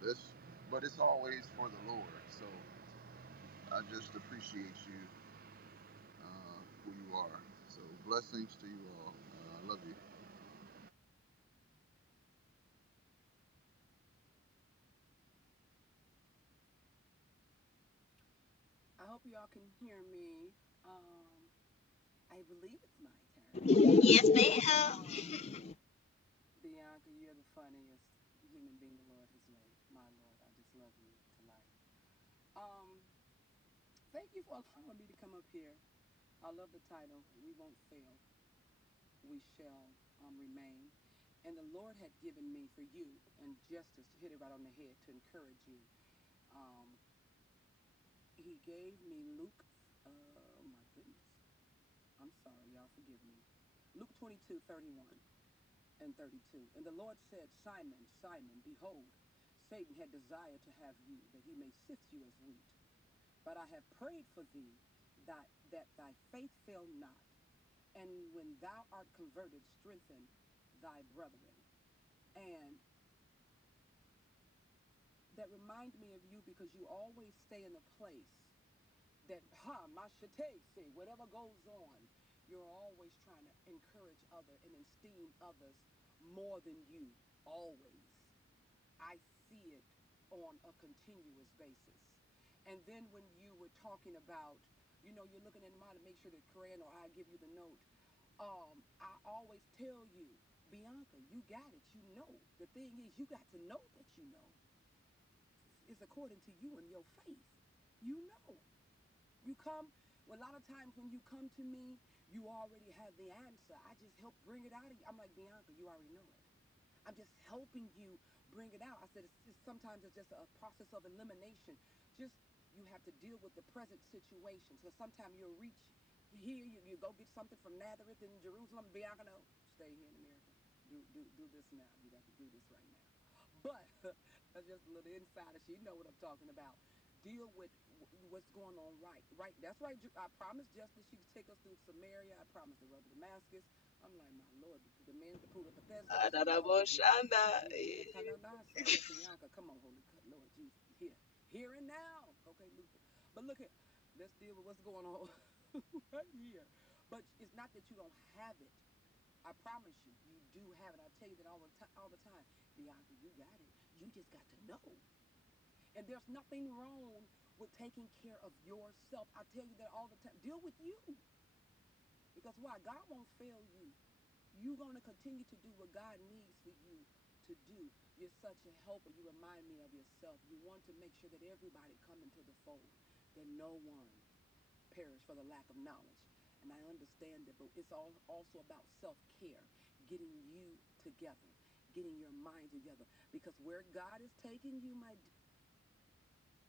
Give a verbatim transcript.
It's, but it's always for the Lord. So I just appreciate you, uh, who you are. So blessings to you all. Uh, I love you. I hope y'all can hear me. Um, I believe it's my turn. Yes, ma'am. Bianca, you're the funniest human being the Lord has made. My Lord, I just love you to life. Um, thank you for allowing me to come up here. I love the title, We Won't Fail, We Shall um, Remain. And the Lord had given me for you, and justice, to hit it right on the head, to encourage you. Um, he gave me Luke, oh my goodness, I'm sorry, y'all forgive me. Luke twenty-two, thirty-one and thirty-two. And the Lord said, Simon, Simon, behold, Satan had desired to have you, that he may sift you as wheat. But I have prayed for thee, that, that thy faith fail not. And when thou art converted, strengthen thy brethren. And that remind me of you, because you always stay in a place that, ha, mashate, say, whatever goes on, you're always trying to encourage others and esteem others more than you, always. I see it on a continuous basis. And then when you were talking about, you know, you're looking in mind to make sure that Corinne or I give you the note, um, I always tell you, Bianca, you got it, you know. The thing is, you got to know that you know. It's according to you and your faith. You know. You come, well, a lot of times when you come to me, you already have the answer. I just help bring it out of you. I'm like, Bianca, you already know it. I'm just helping you bring it out. I said, it's just, sometimes it's just a process of elimination. Just, you have to deal with the present situation. So sometimes you'll reach here, you, you go get something from Nazareth in Jerusalem. Bianca, no, stay here in America. Do, do, do this now. You got to do this right now. But that's just a little insider. She know what I'm talking about. Deal with what's going on right. Right. That's right. I promised Justice she could take us through Samaria. I promised the road to Damascus. I'm like, my Lord, the men at the pool of Bethesda. Come on, Holy Lord Jesus. Here. Here and now. Okay, Luther. But look here. Let's deal with what's going on right here. But it's not that you don't have it. I promise you, you do have it. I tell you that all the time. All the time. Bianca, you got it. You just got to know. And there's nothing wrong with taking care of yourself. I tell you that all the time. Deal with you. Because why? God won't fail you. You're going to continue to do what God needs for you to do. You're such a helper. You remind me of yourself. You want to make sure that everybody come into the fold, that no one perish for the lack of knowledge. And I understand that, but it's all also about self-care, getting you together, getting your mind together. Because where God is taking you, my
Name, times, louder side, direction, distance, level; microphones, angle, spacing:
voice 1, 0.0-10.9, right 5 dB, 45° right, 0.6 m, -44 dB
voice 2, 19.0-20.6 20.8-21.5 22.3-23.7 24.8-25.3 26.6-28.1 28.4-31.7 31.9-33.2 34.1-35.8 36.1-38.2 39.2-47.0 48.4-51.4 52.2-53.4 53.8-55.2 56.0-62.6 63.2-67.2 67.7-70.3 70.7-71.6 72.3-72.8 75.3-78.5 78.8-87.2 87.5-88.3 89.0-89.8 90.3-100.4 100.7-104.6 105.7-107.5 108.0-108.7 109.4-116.4 116.9-122.4 122.7-130.4 130.8-147.0 147.6-158.7 159.4-165.0 165.8-171.2 172.4-173.9 174.5-177.0 177.4-184.2 184.9-195.3, equal, ahead, 2.0 m, -57 dB
voice 3, 23.5-25.7 146.1-148.4 148.8-149.3, left 5 dB, 30° left, 0.4 m, -30 dB
head